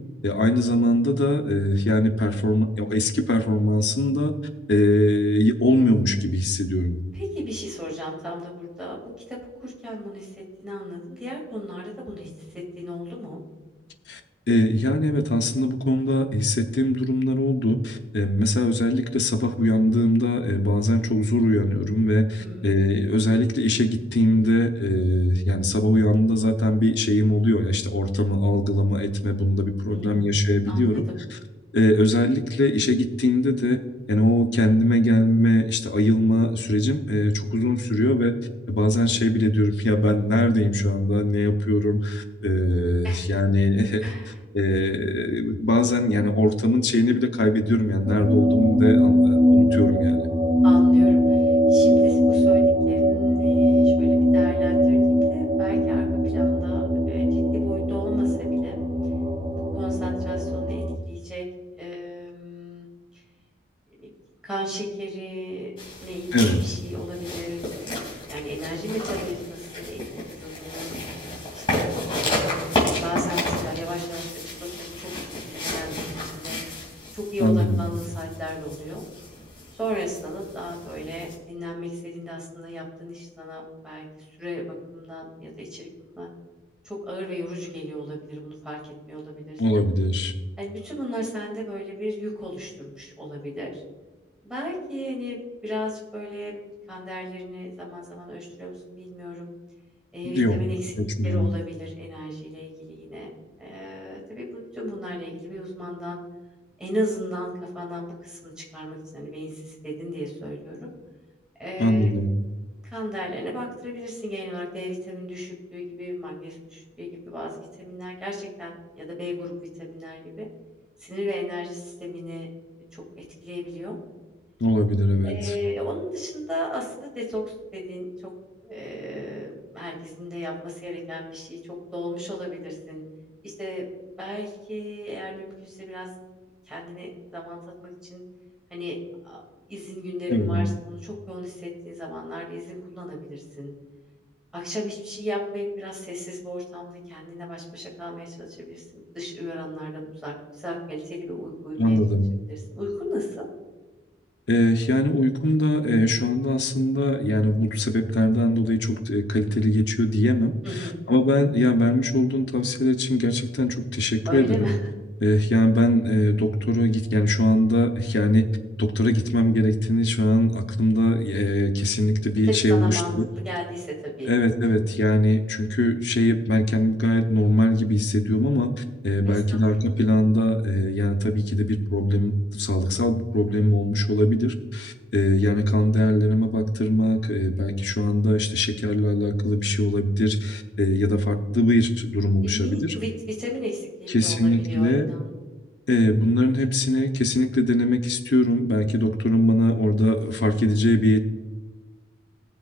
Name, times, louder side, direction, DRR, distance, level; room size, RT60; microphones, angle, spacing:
voice 1, 0.2-4.3 4.7-7.0 14.1-14.2 14.5-31.0 31.7-33.8 34.1-38.3 38.7-44.1 44.5-50.2 66.3-66.6 77.4-77.8 89.6-90.3 100.2-100.6 101.0-101.5 111.8-112.3 124.6-125.5 140.3-140.6 151.8-152.2 154.5-160.5 161.1-164.7 165.2-168.5 168.8-173.2 174.3-178.7 179.0-192.9 194.1-195.1 195.9-201.2, left 1 dB, 70° left, 6 dB, 0.9 m, -21 dB
voice 2, 7.1-13.4 22.4-22.8 29.9-31.2 43.0-43.4 44.0-44.4 50.6-58.8 59.5-61.4 61.7-62.9 64.0-64.1 64.4-67.7 68.3-70.9 71.5-76.6 77.1-79.0 79.7-84.6 84.9-85.9 86.1-86.3 86.8-89.8 90.6-93.8 94.4-96.6 96.9-99.5 100.1-100.9 101.2-103.3 103.6-106.2 106.8-110.9 111.6-112.1 112.9-120.5 121.0-122.5 122.9-124.0 125.2-128.1 128.6-131.6 131.9-133.0 133.4-133.8 134.2-136.1 136.7-138.2 138.7-139.0 139.2-139.4 139.7-143.7 144.5-152.0 152.5-153.4 160.6-161.0 164.3-164.8 172.4-174.3 174.6-174.8 179.2-179.9 192.4-195.3, equal, 5° right, -4 dB, 2.6 m, -35 dB
sound 1, 48.1-61.0, equal, 30° right, 0.8 m, -20 dB
sound 2, 65.8-81.3, left 1 dB, 30° left, 2.9 m, -32 dB
19.5 x 6.9 x 2.5 m, 1.3 s
head